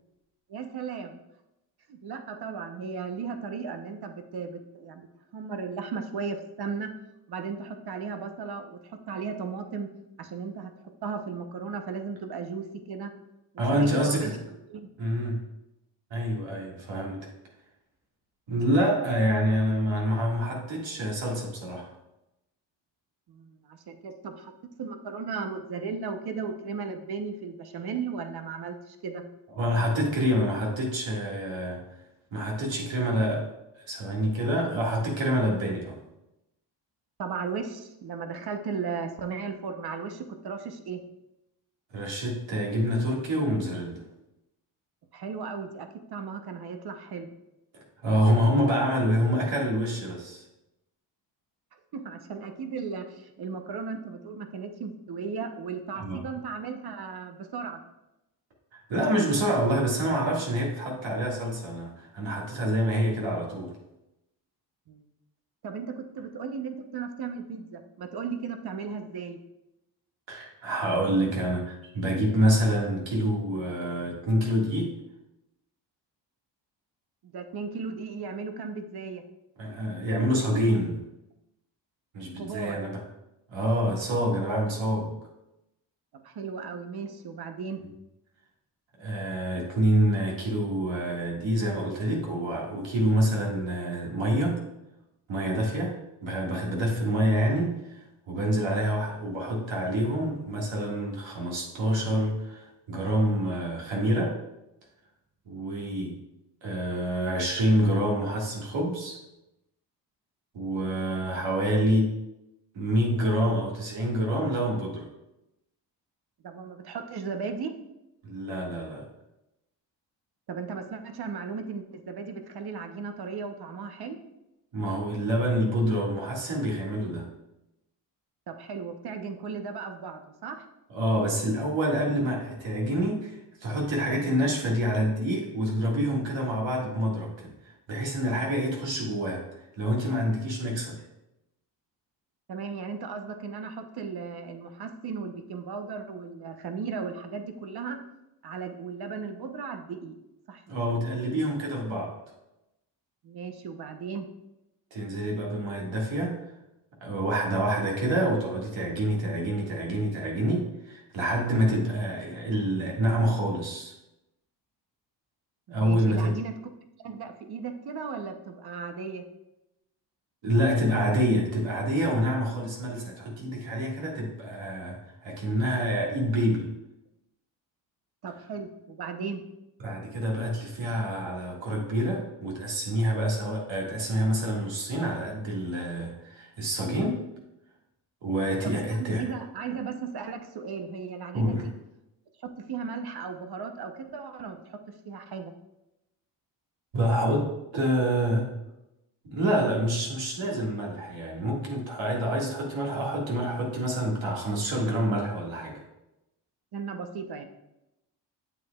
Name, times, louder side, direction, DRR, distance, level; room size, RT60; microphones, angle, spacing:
voice 1, 0.5-1.2 1.9-5.1 5.3-6.9 7.3-9.9 10.2-13.1 13.7-14.3 14.7-14.9 23.3-24.5 24.8-29.2 37.2-41.0 45.1-47.3 51.9-57.8 64.9-65.0 65.6-69.4 77.2-79.2 82.4-82.8 86.1-87.8 116.4-117.8 120.5-124.2 128.5-130.7 142.5-148.0 148.4-150.2 150.5-150.9 153.2-154.3 165.7-166.6 167.0-169.3 178.2-179.4 188.6-191.7 192.4-195.5 206.7-207.4, right 5 dB, 55° right, 7 dB, 0.9 m, -36 dB
voice 2, 13.6-14.4 15.0-15.4 16.1-17.2 18.5-21.9 29.6-31.8 32.3-33.5 33.7-36.0 41.9-44.0 48.0-50.4 56.0-56.2 58.7-63.7 70.3-75.0 79.6-81.0 82.1-83.0 83.5-85.1 89.0-94.6 95.3-96.0 96.2-98.0 98.3-104.4 105.5-106.2 106.6-109.2 110.5-112.2 112.7-115.1 118.2-119.1 124.7-127.3 130.9-141.0 150.7-152.1 154.9-156.4 157.0-163.9 165.7-166.4 170.4-176.7 179.8-187.2 188.2-189.2 191.3-191.7 196.9-198.5 199.2-205.8, equal, 75° right, -2 dB, 2.0 m, -27 dB
8.1 x 7.3 x 2.4 m, 0.91 s
cardioid pair, 70°, 45 cm